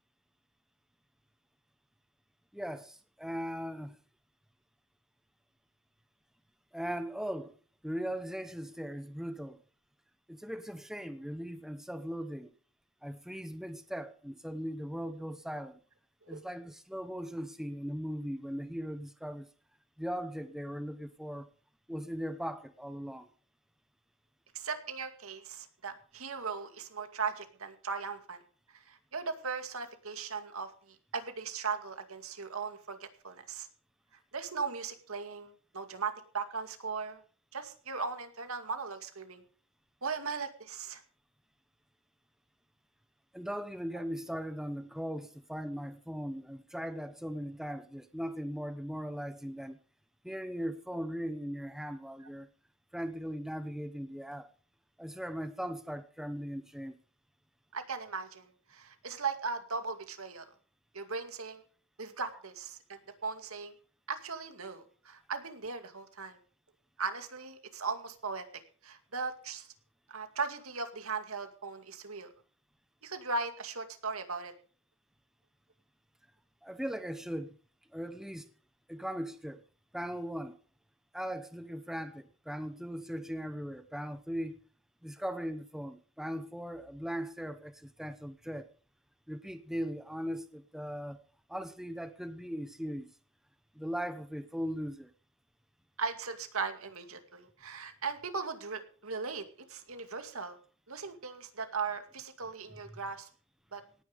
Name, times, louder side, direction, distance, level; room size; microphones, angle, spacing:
voice 1, 2.5-4.0 6.7-7.6 7.8-9.6 10.3-12.5 13.0-15.8 16.3-19.5 20.0-21.5 21.9-23.3 43.3-49.8 50.2-52.5 52.9-54.5 55.0-57.0 76.6-77.5 77.9-78.5 78.9-79.6 79.9-80.6 81.1-84.6 85.0-88.7 89.3-91.2 91.5-93.1 93.7-95.1 102.9-103.0, equal, ahead, 0.9 m, -39 dB
voice 2, 24.5-28.4 28.7-33.7 34.3-37.2 37.5-39.4 40.0-41.0 57.7-60.5 60.9-61.6 62.0-63.7 64.1-66.4 67.0-68.5 68.8-69.7 70.1-72.3 73.0-74.5 96.0-100.6 100.9-103.3 103.7-103.8, right 4 dB, 90° right, 2.3 m, -38 dB
18.0 x 9.9 x 5.1 m
head